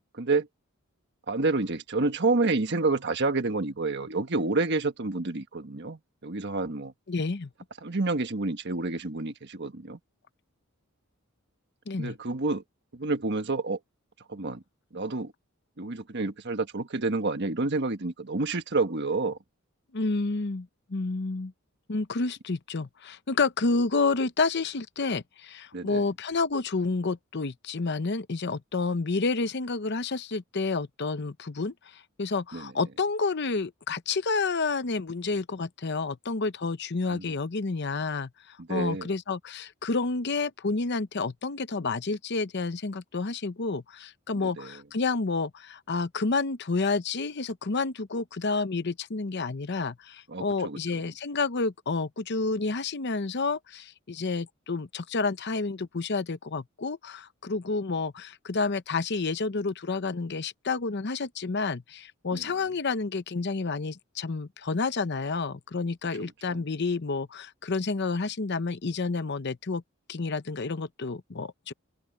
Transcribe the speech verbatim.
근데 반대로 이제 저는 처음에 이 생각을 다시 하게 된 건 이거예요. 여기 오래 계셨던 분들이 있거든요. 여기서 한 뭐 네. 삼십 년 계신 분이 제일 오래 계신 분이 계시거든요. 근데 네네. 그분 그분을 보면서 '어 잠깐만. 나도 여기서 그냥 이렇게 살다 저렇게 되는 거 아니야?' 이런 생각이 드니까 너무 싫더라고요. 음. 음. 음 그럴 수도 있죠. 그러니까 그거를 따지실 때 뭐 네네. 편하고 좋은 것도 있지만은 이제 어떤 미래를 생각을 하셨을 때 어떤 부분 그래서 네네. 어떤 거를 가치관의 문제일 것 같아요. 어떤 걸 더 중요하게 음. 여기느냐. 어 네. 그래서 그런 게 본인한테 어떤 게 더 맞을지에 대한 생각도 하시고 그러니까 뭐 네네. 그냥 뭐 '아 그만둬야지.' 해서 그만두고 그다음 일을 찾는 게 아니라 어 어 그쵸, 이제 그쵸. 생각을 어 꾸준히 하시면서 이제 좀 적절한 타이밍도 보셔야 될 것 같고 그리고 뭐 그다음에 다시 예전으로 돌아가는 게 쉽다고는 하셨지만 뭐 네네. 상황이라는 게 굉장히 많이 참 변하잖아요. 그러니까 그쵸, 일단 그쵸. 미리 뭐 그런 생각을 하신다면 이전에 뭐 네트워킹이라든가 이런 것도 뭐 좀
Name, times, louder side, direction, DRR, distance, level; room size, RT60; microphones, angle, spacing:
voice 1, 0.1-0.5 1.3-6.9 7.8-10.0 12.0-12.6 12.9-13.8 14.3-14.6 14.9-15.3 15.8-19.4 25.7-26.0 32.5-32.7 37.1-37.3 38.6-39.1 44.6-44.7 50.3-50.8 62.3-62.4 66.5-66.6, right 3 dB, 55° right, 1.4 m, -29 dB
voice 2, 7.1-7.5 11.9-12.2 19.9-21.5 21.9-69.8 70.1-71.7, left 3 dB, 55° left, 0.8 m, -30 dB
open air
head